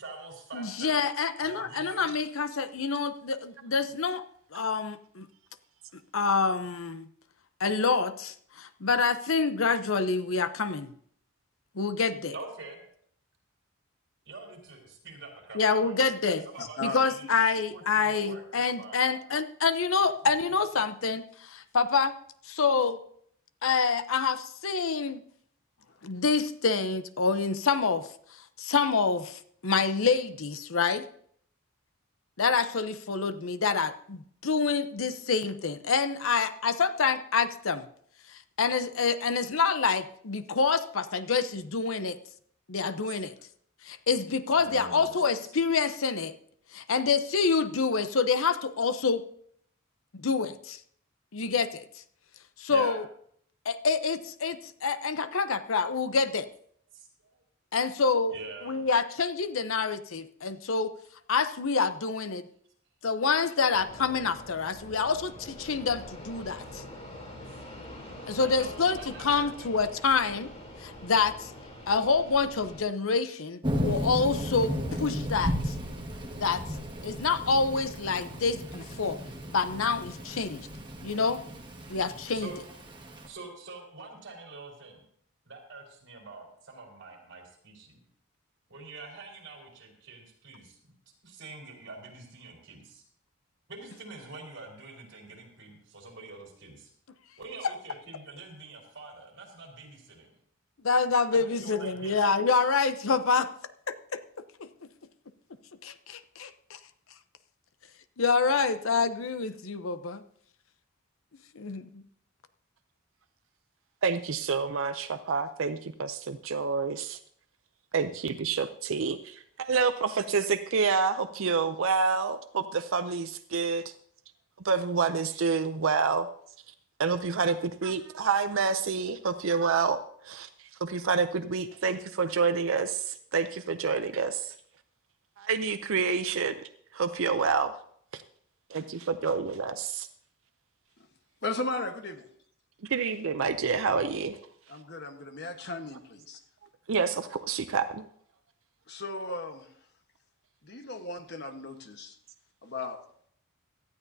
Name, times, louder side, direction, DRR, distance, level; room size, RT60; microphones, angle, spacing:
voice 1, 0.0-1.0 1.4-2.1 12.3-12.8 14.2-17.3 17.7-18.4 18.8-19.3 43.1-43.2 44.6-45.2 45.4-45.5 52.7-53.0 54.9-55.0 56.9-57.1 57.3-57.4 58.3-58.8 68.3-69.8 80.4-80.5 82.3-82.6 83.3-85.0 85.4-88.0 88.7-90.8 91.2-93.0 93.7-96.9 97.4-100.3 101.3-102.4, right 3 dB, 60° right, -1 dB, 4.7 m, -45 dB
voice 2, 0.5-4.2 4.5-5.3 6.1-7.1 7.6-10.9 11.7-12.3 15.5-16.4 16.8-22.2 22.5-23.0 23.6-25.2 26.0-28.1 28.6-31.1 32.4-37.8 38.3-42.2 42.7-43.3 43.8-46.3 46.7-49.3 50.1-50.8 51.3-51.8 52.6-53.0 53.6-56.5 57.7-58.4 58.6-60.9 61.3-62.4 63.0-66.8 68.2-70.5 70.8-71.5 71.9-75.7 76.4-76.6 77.0-79.2 79.5-80.7 81.0-81.4 81.9-82.5 100.8-103.5 103.9-104.2 104.6-104.7 105.8-106.8 108.2-110.2 111.5-112.0, left 5 dB, 80° left, 12 dB, 0.8 m, -27 dB
voice 3, 16.6-17.0 141.4-142.3 144.7-146.4 148.9-149.7 150.6-152.2 152.6-153.0, left 2 dB, 55° left, 6 dB, 1.3 m, -36 dB
Fixed-wing aircraft airplane, 63.7-72.8, left 1 dB, 30° left, 3.4 m, -45 dB
Thunder / Rain, 73.6-83.3, equal, 25° right, 1.7 m, -35 dB
voice 4, 114.0-117.2 117.9-123.9 124.6-126.3 127.0-134.5 135.4-136.6 136.9-137.8 138.1-138.2 138.7-140.1 142.9-144.4 146.9-148.1, right 5 dB, 75° right, 10 dB, 0.6 m, -28 dB
18.0 x 13.0 x 2.7 m, 0.63 s
head